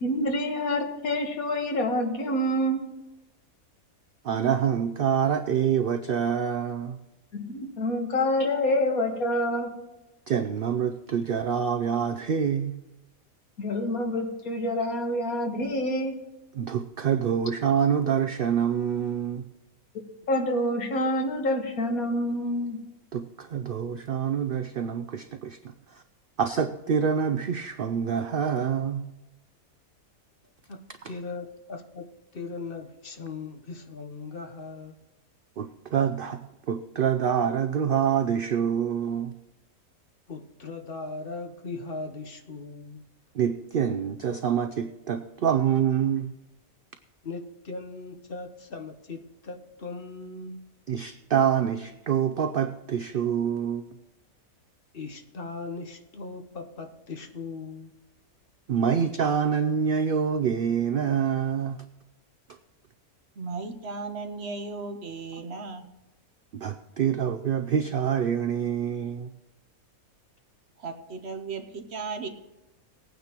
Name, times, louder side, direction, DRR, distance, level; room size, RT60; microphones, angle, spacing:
voice 1, 0.0-2.8 7.3-9.7 13.6-16.2 20.3-22.8, left 1 dB, 75° left, 3 dB, 1.9 m, -27 dB
voice 2, 4.2-7.0 10.3-12.7 16.6-19.4 23.1-25.7 26.4-29.1 35.6-36.4 36.7-39.3 43.4-46.3 50.9-53.8 58.7-61.8 66.5-69.3, right 8 dB, 70° right, 9 dB, 0.5 m, -26 dB
voice 3, 30.7-35.0 40.3-43.0 47.2-50.6 54.9-57.9, left 3 dB, 45° left, 5 dB, 0.9 m, -39 dB
voice 4, 63.4-65.8 70.8-72.3, right 4 dB, 55° right, 7 dB, 0.9 m, -36 dB
18.5 x 9.3 x 3.0 m, 0.99 s
omnidirectional pair, 1.5 m